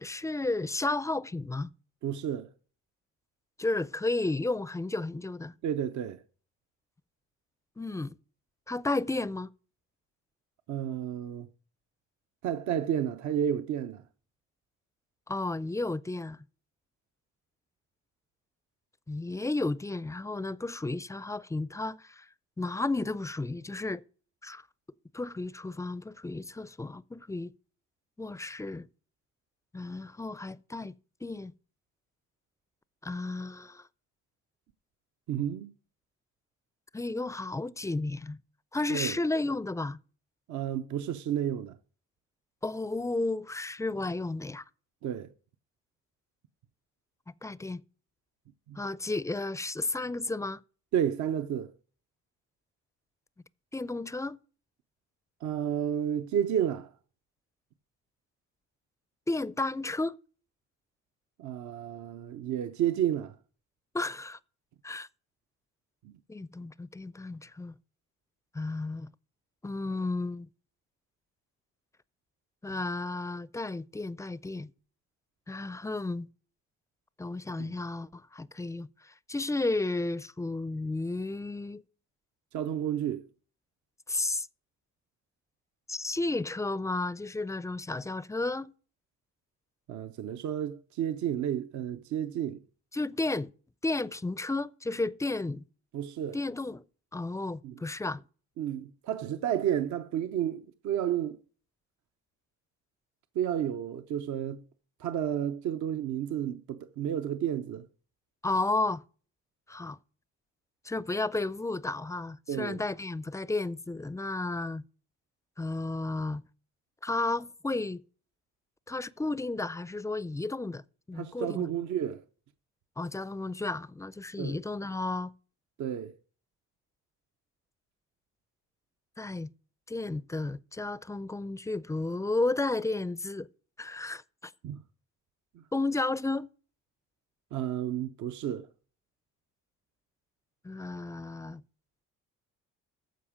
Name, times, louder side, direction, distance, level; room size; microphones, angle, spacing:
voice 1, 0.0-1.7 3.6-5.5 7.8-8.1 8.7-9.5 15.3-16.4 19.1-22.3 22.6-24.0 24.4-24.6 25.1-27.5 28.2-28.9 29.7-30.9 31.2-31.5 33.0-33.8 36.9-38.4 38.7-40.0 42.6-44.6 47.3-47.8 48.8-50.6 53.7-54.4 59.3-60.2 63.9-64.4 64.8-65.1 66.3-67.8 68.5-69.1 69.6-70.5 72.6-74.7 75.5-76.3 77.2-81.8 84.1-84.5 85.9-88.7 92.9-93.5 93.8-95.6 96.3-96.8 97.1-98.2 108.4-109.0 109.7-110.0 110.8-114.8 115.6-116.4 117.0-118.0 118.9-120.8 121.1-121.7 123.0-125.3 129.2-129.5 129.9-133.5 133.8-134.5 135.7-136.5 140.6-141.6, left 2 dB, 10° left, 0.4 m, -33 dB
voice 2, 2.0-2.5 5.6-6.2 10.7-11.5 12.4-14.0 35.3-35.7 38.9-39.2 40.5-41.7 45.0-45.3 48.7-48.8 50.9-51.7 55.4-56.9 61.4-63.3 66.0-66.1 77.6-77.7 82.5-83.3 89.9-92.6 95.9-96.4 97.6-97.8 98.6-101.4 103.4-104.6 105.0-107.8 112.5-112.8 121.2-122.2 124.4-124.6 125.8-126.1 134.6-134.8 135.5-135.6 137.5-138.7, right 10 dB, 75° right, 0.7 m, -31 dB
14.5 x 5.0 x 5.0 m
cardioid pair, 90°, 30 cm